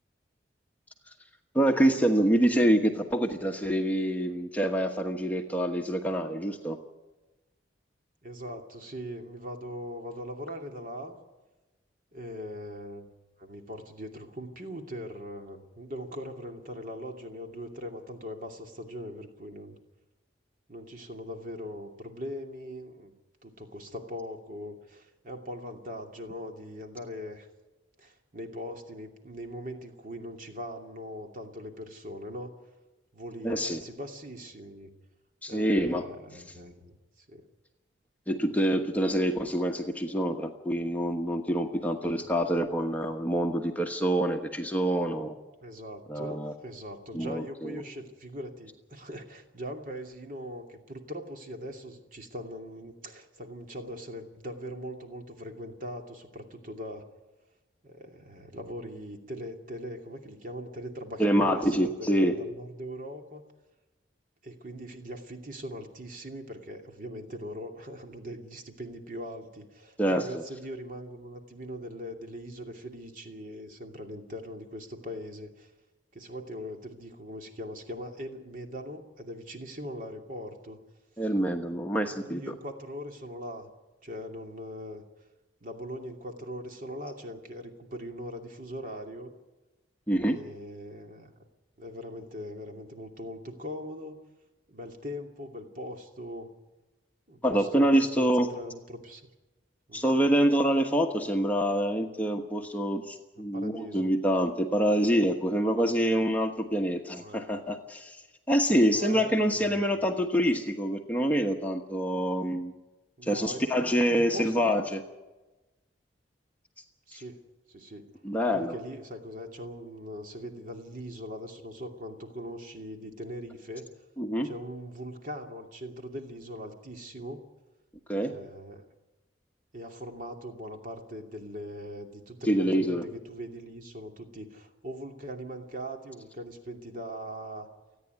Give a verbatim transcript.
Allora, Christian, mi dicevi che tra poco ti trasferivi, cioè vai a fare un giretto alle Isole Canarie, giusto? Esatto, sì, mi vado, vado a lavorare da là, e mi porto dietro il computer, eh, devo ancora prenotare l'alloggio, ne ho due o tre, ma tanto è bassa stagione per cui non, non ci sono davvero problemi, tutto costa poco, è un po' il vantaggio, no, di andare nei posti, nei, nei momenti in cui non ci vanno tanto le persone, no? Voli Eh a sì, prezzi bassissimi, sì, ma eh, sì. e tutte, tutta una serie di conseguenze che ci sono, tra cui non, non ti rompi tanto le scatole con eh, il mondo di persone che ci sono. Esatto, eh, esatto. Già io poi ho molto... scelto, figurati, già un paesino che purtroppo sì, adesso ci sta, andando- sta cominciando ad essere davvero molto molto frequentato, soprattutto da eh, lavori tele, tele, com'è che li chiamano? Teletrabajadores Telematici, da- dal sì. nord Europa. E quindi fi- gli affitti sono altissimi perché ovviamente loro hanno degli stipendi più alti. Poi Certo. grazie a Dio rimangono un attimino delle, delle isole felici, eh, sempre all'interno di questo paese, che se vuoi te lo te lo dico come si chiama, si chiama El Medano ed è vicinissimo all'aeroporto. E il Mendo, non ho mai Io in sentito. quattro ore sono là, cioè non, eh, da Bologna in quattro ore sono là, c'è anche recuperi un'ora di fuso orario Mhm. e è veramente, veramente molto molto comodo, bel tempo, bel posto, un Guarda, ho posto appena abbastanza visto, tra- proprio... se- mm, sto vedendo ora le foto, sembra veramente un posto un molto paradiso. invitante, paradisiaco, sembra quasi un altro pianeta. Eh, Eh sì, sembra che non sia guarda, nemmeno tanto turistico, perché non vedo tanto, mh, cioè sono no, i, i- i spiagge posti... selvagge. Sì, sì, sì. Vedi che Bello. lì, sai cos'è? C'è un, se vedi dall'isola, adesso non so quanto conosci di Tenerife, c'è Mhm. un vulcano al centro dell'isola altissimo Ok. eh, e ha formato buona parte delle- di tutte Sì, le delle montagnette che isole. tu vedi lì, sono tutti o vulcani mancati o vulcani spenti da,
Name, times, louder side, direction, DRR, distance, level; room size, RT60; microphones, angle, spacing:
voice 1, 1.5-6.8 33.4-33.8 35.4-36.0 38.3-45.3 46.1-46.5 47.1-47.8 61.2-62.4 70.0-70.4 81.2-82.5 90.1-90.4 97.4-98.5 99.9-108.2 108.5-112.7 113.2-115.0 117.1-117.2 118.2-118.7 124.2-124.5 128.1-128.3 132.5-133.0, equal, 10° left, 2 dB, 1.2 m, -26 dB
voice 2, 8.2-11.2 12.1-13.1 13.4-19.8 20.7-23.1 23.4-27.5 28.0-32.5 33.1-34.9 35.5-37.0 37.3-37.5 42.0-42.1 45.6-57.0 57.8-63.4 64.4-75.7 76.1-80.8 82.1-83.7 84.0-85.0 85.6-89.3 90.2-91.3 91.8-94.2 94.7-96.5 97.3-99.2 99.9-100.0 103.4-104.1 107.1-107.5 108.9-109.8 113.2-114.6 117.1-117.4 117.7-118.0 118.5-123.9 124.4-127.4 128.2-128.9 129.7-137.7, equal, 45° right, 3 dB, 2.6 m, -41 dB
29.0 x 10.0 x 9.5 m, 1.1 s
head